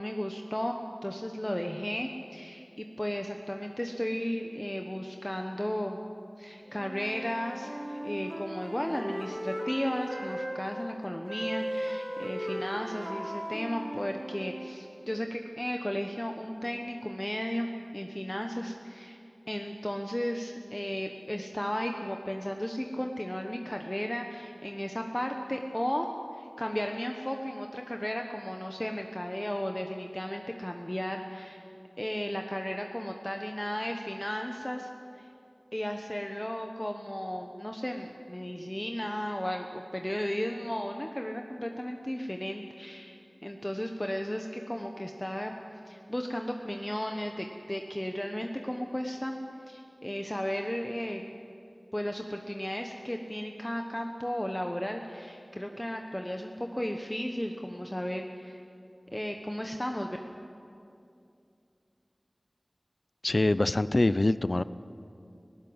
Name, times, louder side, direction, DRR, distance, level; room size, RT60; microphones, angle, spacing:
voice 1, 0.0-6.0 6.4-19.2 19.5-31.6 32.0-35.3 35.7-51.2 51.9-58.6 59.1-60.2, equal, 20° left, 3 dB, 1.1 m, -35 dB
Wind instrument woodwind instrument, 6.6-10.6 11.3-14.8, equal, 30° right, 3.5 m, -37 dB
voice 2, 63.2-64.6, left 2 dB, 55° left, 16 dB, 0.5 m, -24 dB
19.0 x 17.0 x 8.0 m, 2.6 s
wide cardioid pair, 45°, 0 cm